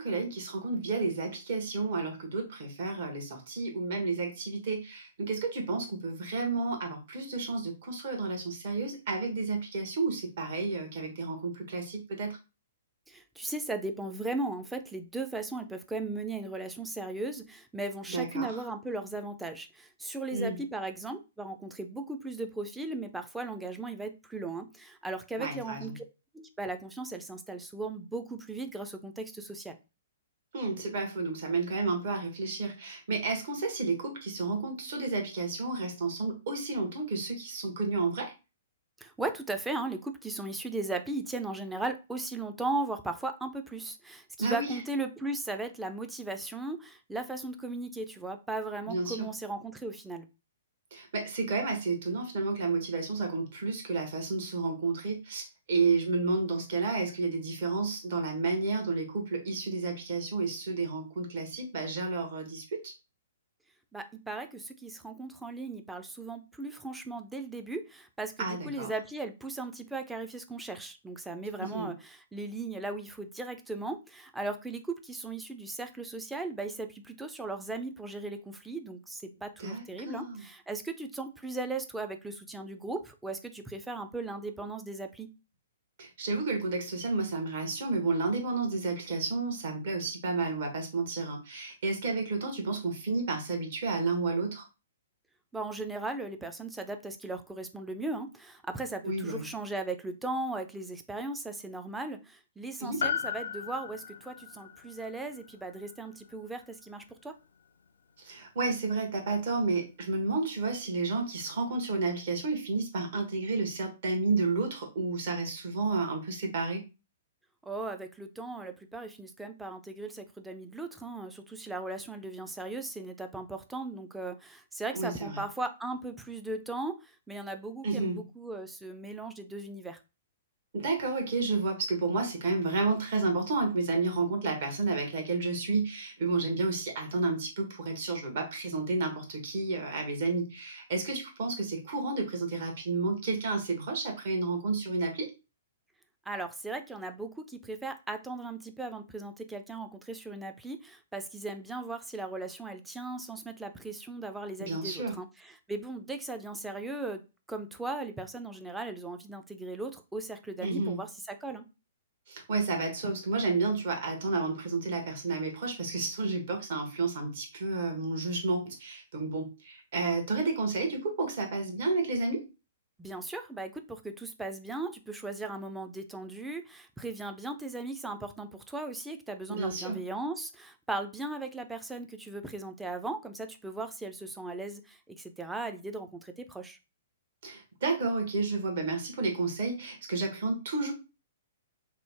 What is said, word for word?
collègues qui se rencontrent via des applications alors que d'autres préfèrent euh, les sorties ou même les activités. Donc est-ce que tu penses qu'on peut vraiment avoir plus de chances de construire une relation sérieuse avec des applications ou c'est pareil euh, qu'avec des rencontres plus classiques peut-être? Tu sais, ça dépend vraiment. En fait, les deux façons, elles peuvent quand même mener à une relation sérieuse, mais elles vont chacune D'accord. avoir un peu leurs avantages. Sur les applis, Hmm. par exemple, on va rencontrer beaucoup plus de profils, mais parfois l'engagement, il va être plus lent, hein. Alors qu'avec Ouais, les rencontres vraiment. classiques, bah, la confiance, elle s'installe souvent beaucoup plus vite grâce au contexte social. Hmm, c'est pas faux, donc ça mène quand même un peu à réfléchir. Mais est-ce qu'on sait si les couples qui se rencontrent sur des applications restent ensemble aussi longtemps que ceux qui se sont connus en vrai? Ouais, tout à fait, hein, les couples qui sont issus des applis, ils tiennent en général aussi longtemps, voire parfois un peu plus. Ce qui Ah va oui, compter le plus, ça va être la motivation, la façon de communiquer, tu vois, pas vraiment bien sûr. comment on s'est rencontrés au final. Bah, c'est quand même assez étonnant finalement que la motivation, ça compte plus que la façon de se rencontrer. Et je me demande dans ce cas-là, est-ce qu'il y a des différences dans la manière dont les couples issus des applications et ceux des rencontres classiques bah, gèrent leurs euh, disputes? Bah, il paraît que ceux qui se rencontrent en ligne, ils parlent souvent plus franchement dès le début, parce que Ah du coup, les d'accord. applis, elles poussent un petit peu à clarifier ce qu'on cherche. Donc, ça met vraiment euh, Mhm. les lignes là où il faut directement. Alors que les couples qui sont issus du cercle social, bah, ils s'appuient plutôt sur leurs amis pour gérer les conflits, donc c'est pas toujours terrible, hein. D'accord. Est-ce que tu te sens plus à l'aise, toi, avec le soutien du groupe, ou est-ce que tu préfères un peu l'indépendance des applis? Je t'avoue que le contexte social, moi, ça me rassure, mais bon, l'indépendance des applications, ça me plaît aussi pas mal, on va pas se mentir, hein. Et est-ce qu'avec le temps, tu penses qu'on finit par s'habituer à l'un ou à l'autre? Bah, en général, les personnes s'adaptent à ce qui leur correspond le mieux, hein. Après, ça peut Oui, bah toujours oui. changer avec le temps, avec les expériences, ça c'est normal. L'essentiel, Mhm. ça va être de voir où est-ce que toi tu te sens le plus à l'aise et puis bah, de rester un petit peu ouverte à ce qui marche pour toi. Ouais, c'est vrai, t'as pas tort, mais je me demande, tu vois, si les gens qui se rencontrent sur une application, ils finissent par intégrer le cercle d'amis de l'autre ou ça reste souvent, heu, un peu séparé? Oh, avec le temps, la plupart ils finissent quand même par intégrer le sacre d'amis de l'autre, hein, surtout si la relation elle devient sérieuse, c'est une étape importante. Donc euh, c'est vrai que Oui, ça c'est prend vrai. parfois un peu plus de temps, mais il y en a beaucoup qui aiment Mmh. beaucoup euh, ce mélange des deux univers. D'accord, OK, je vois, parce que pour moi, c'est quand même vraiment très important, hein, que mes amis rencontrent la personne avec laquelle je suis. Mais bon, j'aime bien aussi attendre un petit peu pour être sûre, je veux pas présenter n'importe qui, heu, à mes amis. Est-ce que tu penses que c'est courant de présenter rapidement quelqu'un à ses proches après une rencontre sur une appli? Alors, c'est vrai qu'il y en a beaucoup qui préfèrent attendre un petit peu avant de présenter quelqu'un rencontré sur une appli, parce qu'ils aiment bien voir si la relation elle tient sans se mettre la pression d'avoir les avis Bien des autres, sûr. hein. Mais bon, dès que ça devient sérieux, euh, comme toi, les personnes en général, elles ont envie d'intégrer l'autre au cercle d'amis pour voir Mmh. si ça colle, hein. Ouais, ça va de soi, parce que moi j'aime bien, tu vois, attendre avant de présenter la personne à mes proches, parce que sinon j'ai peur que ça influence un petit peu, heu, mon jugement. Donc bon, heu, tu des conseils du coup pour que ça passe bien avec les amis? Bien sûr, bah écoute, pour que tout se passe bien, tu peux choisir un moment détendu, préviens bien tes amis que c'est important pour toi aussi et que tu as besoin de Bien leur sûr. bienveillance, parle bien avec la personne que tu veux présenter avant, comme ça tu peux voir si elle se sent à l'aise, et cetera, à l'idée de rencontrer tes proches. D'accord, OK, je vois. Bah, merci pour les conseils, parce que j'appréhende toujours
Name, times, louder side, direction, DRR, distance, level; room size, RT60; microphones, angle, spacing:
voice 1, 0.0-12.4 18.1-18.6 20.3-20.6 25.4-26.0 30.5-38.3 44.4-44.7 48.9-49.3 50.9-62.9 68.4-68.9 71.6-71.9 79.6-80.4 86.0-94.7 99.0-99.5 102.8-103.0 108.2-116.8 124.9-125.4 127.8-128.2 130.7-145.3 154.6-155.2 160.6-161.0 162.3-172.4 179.5-180.0 187.4-190.9, right 3 dB, 55° right, 3 dB, 1.0 m, -31 dB
voice 2, 13.1-26.0 26.3-29.8 39.0-50.3 63.9-85.3 95.5-107.4 117.6-130.0 146.3-157.2 157.5-161.7 173.0-186.8, right 2 dB, 5° right, 6 dB, 0.4 m, -37 dB
Piano, 103.0-107.6 107.9-108.0, left 7 dB, 65° left, 0.3 m, -37 dB
3.0 x 2.0 x 3.3 m, 0.28 s
figure-of-eight pair, 120°, 0 cm